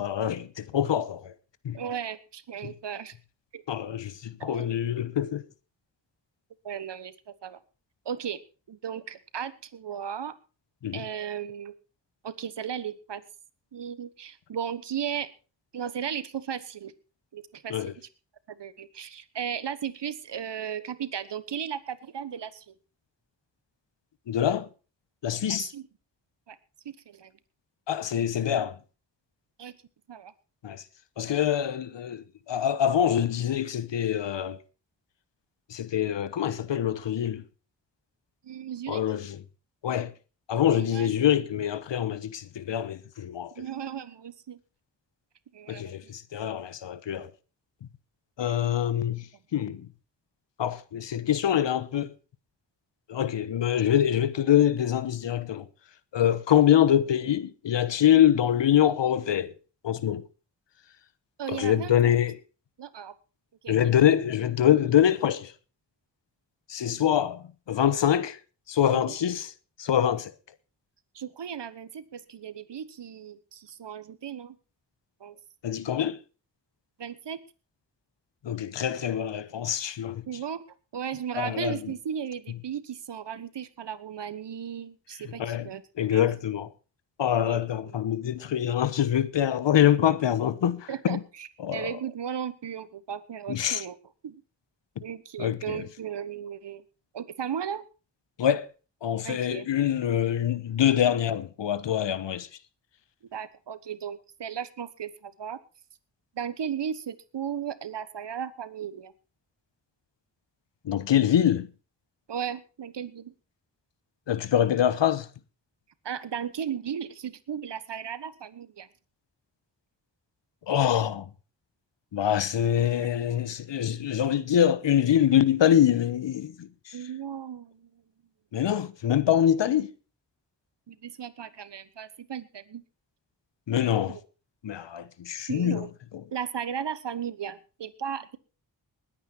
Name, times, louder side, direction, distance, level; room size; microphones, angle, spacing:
voice 1, 0.0-1.3 1.6-1.8 2.6-2.7 3.7-5.4 10.8-11.1 17.7-17.9 24.3-24.7 25.2-25.7 27.9-28.8 30.6-30.8 31.2-34.6 35.7-37.4 38.9-39.4 39.8-40.1 40.5-43.7 45.7-47.3 48.4-49.9 50.6-52.1 53.1-55.7 56.1-59.5 59.8-60.2 61.5-62.4 63.7-65.5 66.7-68.4 68.7-69.5 69.8-70.3 75.6-76.2 78.4-80.3 81.3-81.9 82.5-82.6 85.2-85.7 86.0-86.7 87.2-91.2 91.6-92.0 93.5-93.9 95.0-95.1 95.4-95.9 98.4-98.7 99.0-102.5 110.8-111.7 114.3-115.3 120.7-121.3 122.1-127.0 128.5-129.9 133.7-134.2 134.6-135.9 136.1-136.3, left 10 dB, 80° left, 1.0 m, -25 dB
voice 2, 1.7-3.1 3.5-3.6 4.4-4.8 6.6-7.6 8.0-8.4 8.7-10.3 10.9-11.7 12.2-13.2 13.7-15.3 15.7-16.9 17.3-17.7 18.6-22.7 25.5-25.8 26.5-26.6 26.8-27.3 29.6-29.7 30.1-30.3 38.4-39.0 40.7-41.1 43.6-44.6 45.5-46.1 61.4-61.9 62.8-63.1 63.6-63.7 66.8-66.9 68.9-69.1 71.1-74.6 75.2-75.4 77.0-77.4 80.3-80.6 80.9-85.8 86.1-86.2 87.5-87.6 90.9-93.9 94.2-94.4 95.0-96.8 97.1-97.8 99.2-99.7 103.3-105.6 106.4-109.1 112.3-113.3 116.0-118.9 126.9-127.9 130.9-132.8 134.1-134.2 135.5-135.9 136.3-138.4, right 8 dB, 75° right, 1.2 m, -35 dB
20.0 x 8.9 x 4.4 m
cardioid pair, 45°, 43 cm